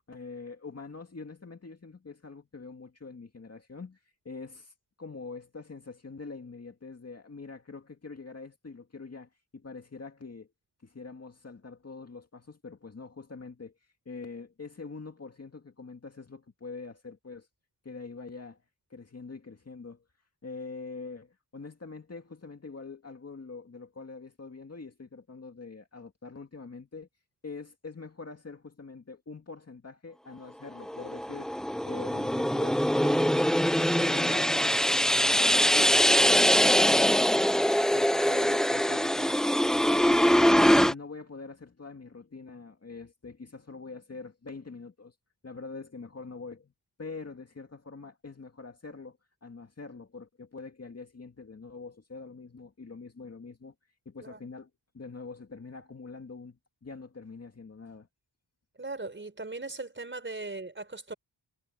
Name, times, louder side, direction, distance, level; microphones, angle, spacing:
voice 1, 0.1-4.0 4.2-10.5 10.8-13.7 14.1-17.5 17.8-18.6 18.9-20.0 20.4-27.1 27.4-37.6 37.9-40.3 40.7-45.1 45.4-46.7 47.0-53.7 54.1-58.1, left 4 dB, 35° left, 2.2 m, -44 dB
sound 1, 30.8-40.9, equal, ahead, 0.3 m, -23 dB
voice 2, 58.8-61.1, right 3 dB, 25° right, 5.0 m, -38 dB
wide cardioid pair, 165°, 43 cm